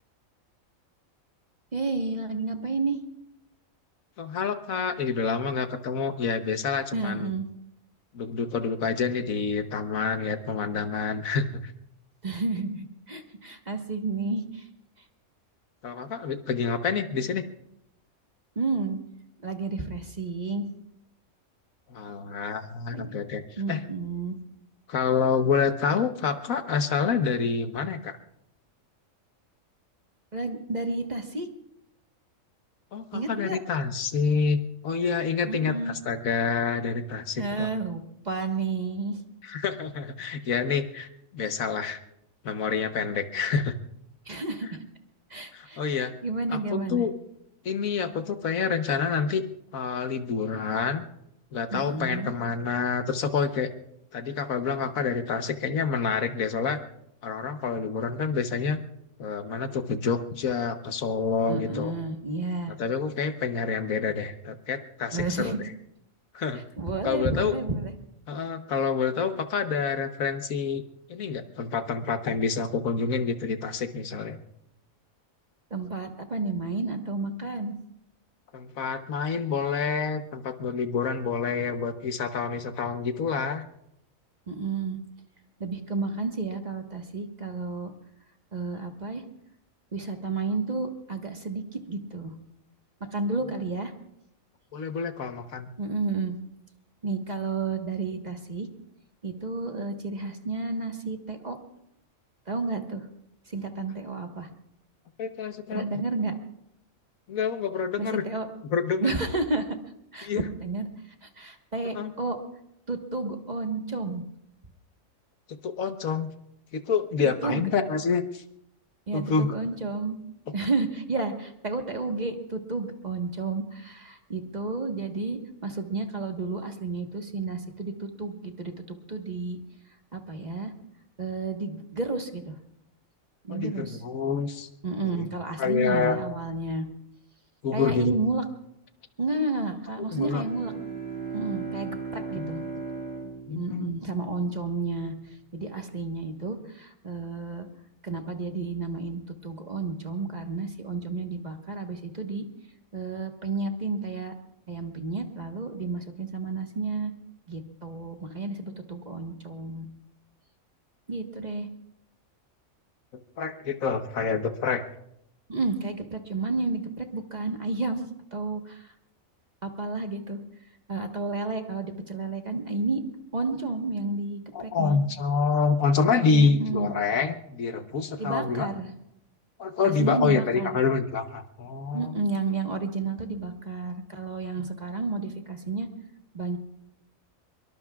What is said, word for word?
Hei, lagi ngapain nih? Oh, halo Kak, Ih, udah lama nggak ketemu. Ya biasalah, cuman Hmm. duduk-duduk aja nih di taman, lihat pemandangan. Asik nih. Kalau Kakak lagi ngapain nih di sini? Hmm, lagi refreshing. Alah, oke oke. Eh, Mm-mm. kalau boleh tahu Kakak asalnya dari mana ya Kak? Lag- Dari Tasik, Oh, Kakak ingat dari nggak? Tasik. Oh iya, ingat-ingat. Mm-mm. Astaga, dari Tasik. Oh. Ah, lupa nih. Ya nih, biasalah, memorinya pendek. Oh iya, Gimana aku tuh gimana? ini aku tuh kayaknya rencana nanti uh, liburan, nggak tahu pengen Mm-mm. kemana. Terus aku kayak tadi kakak bilang kakak dari Tasik kayaknya menarik deh soalnya orang-orang kalau liburan kan biasanya uh, mana tuh ke Jogja, ke Solo gitu. Mm-mm. Nah Iya. tapi aku kayak pengen nyari yang beda deh. Kayak Tasik seru deh. Kalau Boleh, boleh tahu, boleh, boleh. uh, kalau boleh tahu kakak ada referensi ini nggak tempat-tempat yang bisa aku kunjungin gitu di Tasik misalnya? Tempat apa nih, main atau makan? Tempat main boleh, tempat berliburan boleh, buat wisatawan-wisatawan gitulah. Mm-mm. Lebih ke makan sih ya kalau Tasik. Kalau eh, apa ya? Wisata main tuh agak sedikit gitu. Makan dulu kali ya. Boleh-boleh kalau makan. Mm-mm. Nih kalau dari Tasik itu eh, ciri khasnya nasi T O. Tahu nggak tuh singkatan T O apa? Apa itu nasi Pernah tahu? dengar nggak Enggak, aku nggak pernah dengar. nasi T O? Berdengar. Iya. Dengar? Heeh. T O tutug oncom. Itu ocong. Itu diapain Tutug, Kak maksudnya? ya tutug Tutug. oncom. Ya, T U T U G tutug oncom. Itu jadi maksudnya kalau dulu aslinya itu si nasi itu ditutup gitu, ditutup tuh di apa ya, eh, digerus gitu, Oh, digerus. digerus. Mm-mm, Hmm, kalau aslinya ya kayak awalnya bubur kayak gitu. ini ngulek, enggak enggak, enggak, Kak, Oh, maksudnya kayak malah. ngulek. Mm-mm, kayak geprek gitu. Mm-mm, sama oncomnya. Jadi aslinya itu eh, kenapa dia dinamain tutug oncom karena si oncomnya dibakar habis itu di eh, penyetin kayak ayam penyet lalu dimasukin sama nasinya gitu. Makanya disebut tutug oncom. Gitu deh. Geprek gitu, kayak geprek. Hmm, kayak geprek cuman yang digeprek bukan ayam atau apalah gitu. Eh, atau lele kalau di pecel lele kan eh, ini oncom yang Oh, digepreknya. oncom. Oncomnya Mm-mm. digoreng, direbus atau gimana? Dibakar. Oh, oh, di Aslinya oh ya tadi dibakar. kakak dulu dibakar. Oh, Mm-mm, yang yang original tuh dibakar. Kalau yang sekarang modifikasinya banyak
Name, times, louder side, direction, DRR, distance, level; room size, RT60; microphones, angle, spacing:
voice 1, 1.7-3.0 6.9-7.4 12.2-14.7 18.5-19.0 19.4-20.7 22.9-23.1 23.6-24.4 30.3-31.5 33.1-33.6 35.5-35.9 37.4-39.2 44.2-44.9 45.3-45.8 46.2-47.0 51.7-52.3 61.5-62.8 65.1-65.6 66.5-67.9 75.7-77.7 84.5-85.0 85.6-87.9 88.5-89.2 89.9-92.3 93.1-93.9 95.8-96.3 97.0-98.7 99.2-101.6 102.5-103.1 103.5-104.5 105.7-106.3 108.0-108.5 109.0-109.8 110.1-110.9 111.2-112.4 112.9-114.2 117.2-117.7 119.1-120.2 120.5-129.6 130.1-130.7 131.2-132.6 133.4-134.0 134.8-136.9 137.7-138.4 139.2-140.7 141.3-142.6 143.5-145.1 145.5-147.7 148.0-152.5 152.9-154.3 154.7-157.1 157.5-159.9 161.1-161.7 165.5-168.9 169.6-170.4 170.9-173.0 173.3-175.0 176.3-176.9 178.2-178.9 179.8-180.7 181.9-185.9 186.3-186.6, right 3 dB, 30° right, 4 dB, 1.4 m, -31 dB
voice 2, 4.2-7.3 8.1-11.7 15.8-17.4 21.9-23.4 23.7-23.8 24.9-28.2 32.9-37.7 39.4-42.0 42.4-43.7 45.5-46.1 46.5-46.6 46.9-47.1 47.6-49.4 49.7-51.0 51.5-53.7 54.1-56.8 57.2-58.8 59.2-61.9 62.8-65.7 66.3-66.6 67.0-67.5 68.3-70.8 71.1-74.4 78.5-83.6 94.7-95.7 105.2-106.0 107.3-108.2 108.7-109.1 110.2-110.4 111.9-112.1 115.6-116.3 116.7-118.4 119.1-119.5 133.5-134.7 135.0-135.3 135.6-136.2 137.6-138.1 140.1-140.4 142.3-142.6 143.5-143.9 163.4-164.8 174.5-178.7 179.6-182.1, left 5 dB, 80° left, 8 dB, 1.4 m, -27 dB
Bowed string instrument, 140.0-144.8, right 5 dB, 50° right, 3.3 m, -37 dB
24.5 x 23.0 x 2.4 m, 0.79 s
omnidirectional pair, 1.4 m